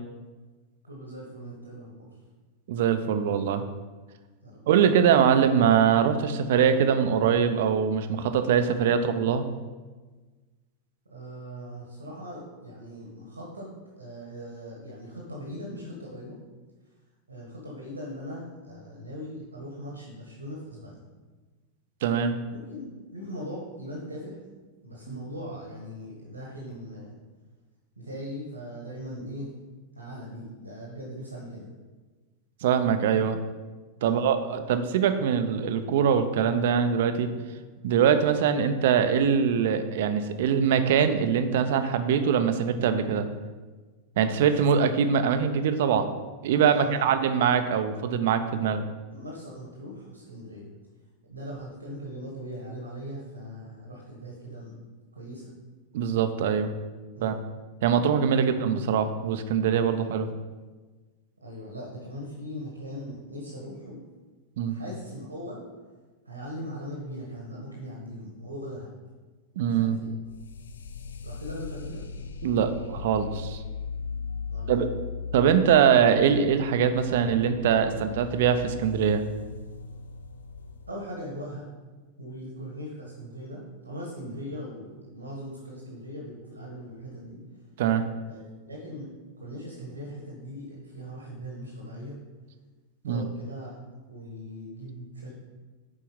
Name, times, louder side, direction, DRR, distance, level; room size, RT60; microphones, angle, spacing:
voice 1, 0.8-2.2 4.4-4.7 11.1-13.7 14.0-16.4 17.3-21.0 22.5-22.8 23.1-24.4 24.8-27.1 28.0-29.5 29.9-31.7 34.0-34.3 34.7-34.8 46.7-47.1 49.1-50.7 51.2-54.7 55.1-55.5 57.1-57.4 61.4-64.0 64.6-65.6 66.2-68.9 69.7-70.1 71.2-72.0 74.5-74.8 80.9-81.7 82.2-87.4 88.3-92.2 93.0-93.8 94.1-95.3, equal, 80° right, -3 dB, 1.3 m, -40 dB
voice 2, 2.7-3.6 4.7-9.4 22.0-22.3 25.1-25.2 32.6-33.4 34.0-37.3 37.8-43.3 44.2-46.1 46.4-48.8 55.9-56.7 57.2-57.4 57.8-60.3 64.6-64.8 69.6-70.0 72.4-73.6 74.7-74.9 75.3-79.2 87.8-88.1 93.0-93.2, right 7 dB, 55° right, 9 dB, 0.6 m, -23 dB
sound 1, 70.2-80.9, left 5 dB, 65° left, 0.4 m, -38 dB
7.1 x 4.6 x 5.3 m, 1.3 s
figure-of-eight pair, 90°, 0 cm